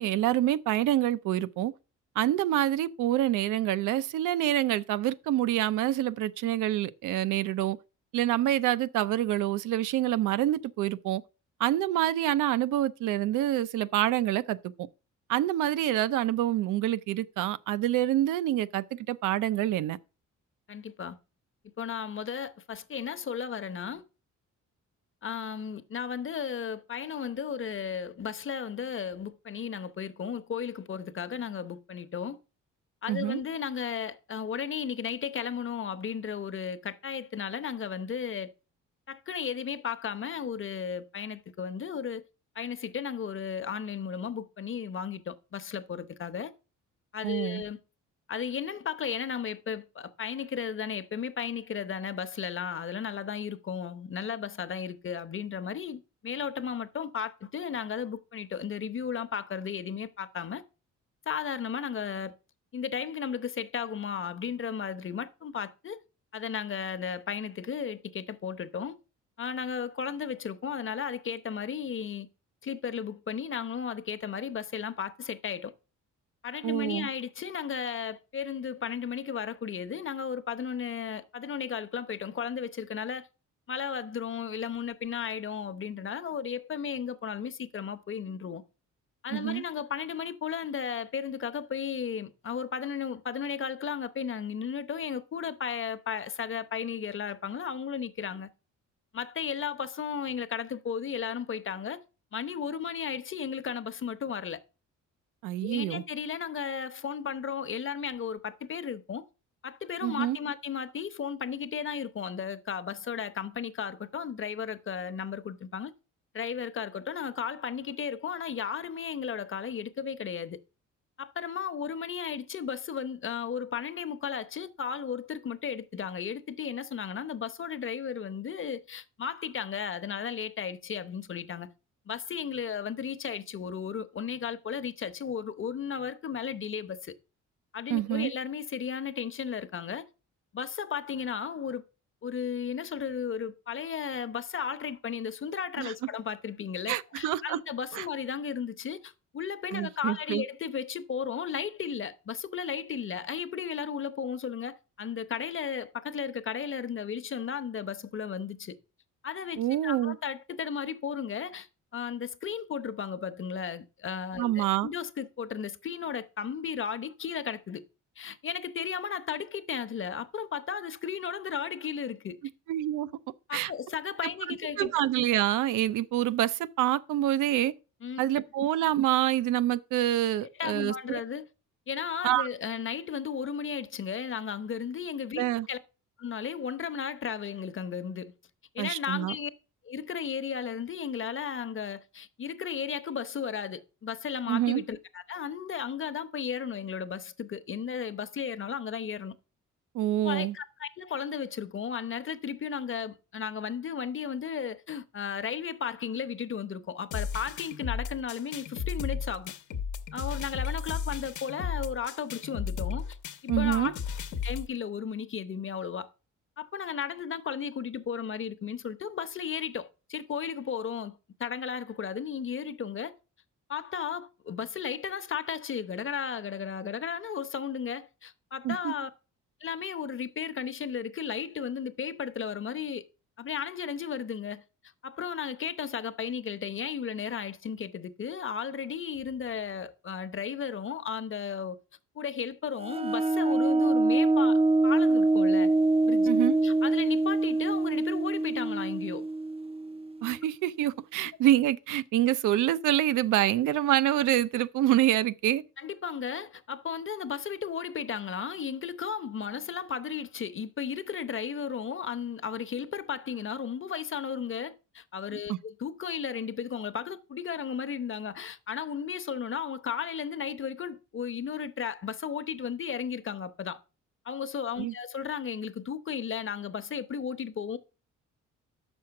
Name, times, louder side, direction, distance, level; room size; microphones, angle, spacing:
voice 1, 0.0-1.7 2.2-7.8 8.1-11.2 11.6-14.9 15.3-20.0 33.1-33.4 47.2-47.6 76.6-77.1 89.3-89.6 105.4-106.0 110.0-110.4 137.9-138.3 145.8-145.9 146.9-147.6 147.9-148.1 149.7-150.4 159.6-160.2 164.4-164.9 172.7-173.1 173.5-173.7 174.8-177.7 178.2-181.2 182.2-182.5 185.4-185.7 188.8-189.3 194.5-194.8 199.9-200.5 213.5-213.9 228.6-228.9 246.3-246.6 250.2-255.6 265.5-265.6 274.8-274.9, right 13 dB, 85° right, 0.6 m, -27 dB
voice 2, 20.7-21.2 21.6-24.0 25.2-32.4 33.0-38.5 39.1-42.2 42.5-46.5 47.1-47.8 48.3-60.6 61.3-62.3 62.7-66.0 66.3-69.0 69.4-72.3 72.6-75.7 76.4-83.3 83.7-88.6 89.2-98.5 99.1-102.0 102.3-104.6 105.6-109.2 109.6-115.9 116.3-120.6 121.2-131.7 132.1-137.1 137.7-140.1 140.5-141.8 142.2-158.7 159.2-161.7 161.9-167.8 168.2-172.4 173.5-174.9 178.0-178.2 180.6-181.5 181.9-185.8 186.2-188.3 188.7-189.5 189.8-199.3 200.2-209.5 210.1-213.2 213.4-214.0 214.4-216.1 216.6-223.1 223.7-229.1 229.6-233.0 233.4-234.6 235.0-241.8 242.1-245.7 246.1-246.3 246.6-249.3 255.8-273.8 274.2-277.8, left 7 dB, 40° left, 0.9 m, -34 dB
sound 1, 207.1-214.7, left 6 dB, 75° left, 1.0 m, -34 dB
sound 2, 242.8-250.3, right 2 dB, 20° right, 0.5 m, -25 dB
7.4 x 6.3 x 5.8 m
cardioid pair, 90°, 30 cm